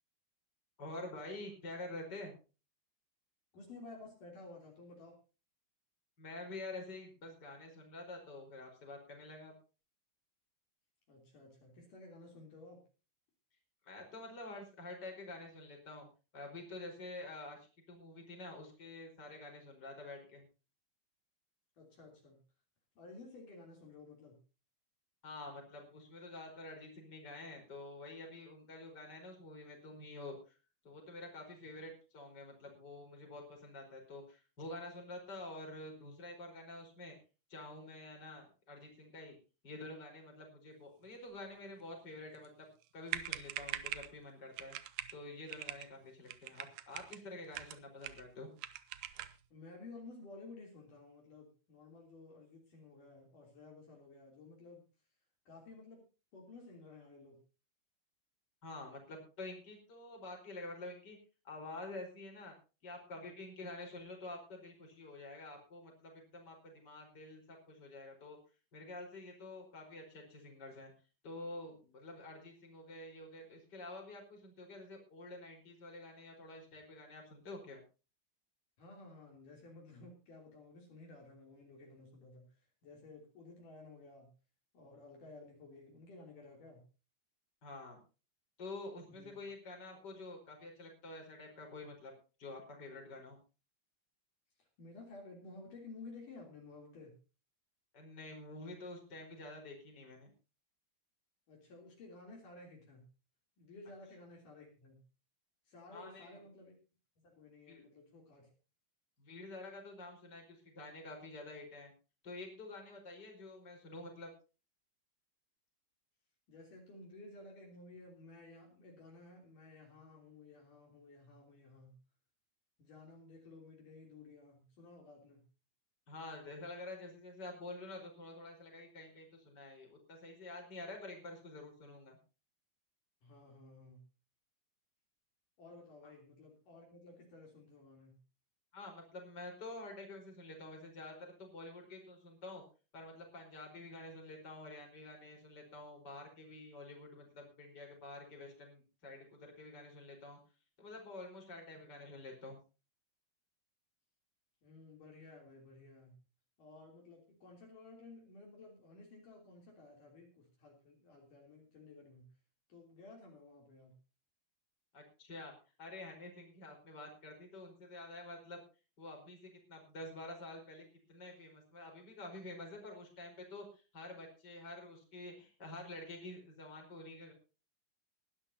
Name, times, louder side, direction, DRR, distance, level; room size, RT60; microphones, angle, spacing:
voice 1, 0.8-2.3 6.2-9.5 13.8-16.1 16.3-20.4 25.2-30.5 30.8-37.2 37.5-39.4 39.6-42.7 42.9-44.8 45.1-48.5 58.6-61.2 61.4-62.5 62.8-68.4 68.7-70.9 71.2-77.8 87.6-88.0 88.6-92.1 92.4-93.4 97.9-100.3 105.9-106.4 107.6-107.9 109.2-111.9 112.2-114.3 126.1-132.2 138.7-142.6 142.9-150.4 150.8-152.6 164.9-165.5 165.8-168.6 169.0-177.3, left 2 dB, 25° left, 2 dB, 4.9 m, -48 dB
voice 2, 3.5-5.2 11.1-12.8 21.8-22.4 23.0-24.4 49.5-54.8 55.5-56.0 56.3-57.4 78.8-82.5 82.8-84.3 84.7-86.8 89.1-89.4 94.6-97.2 101.5-103.0 103.6-105.0 105.7-106.7 107.2-108.5 116.5-122.0 122.8-125.4 133.2-134.0 135.6-138.2 154.6-156.2 156.6-162.3 162.7-163.9, left 3 dB, 60° left, 0 dB, 4.7 m, -54 dB
sound 1, 42.8-42.9 43.1-44.1 44.6-45.2 45.5-45.9 46.3-47.2 47.5-48.3 48.6-49.4, right 12 dB, 70° right, 2.2 m, -42 dB
20.5 x 12.5 x 2.8 m, 0.32 s
omnidirectional pair, 4.4 m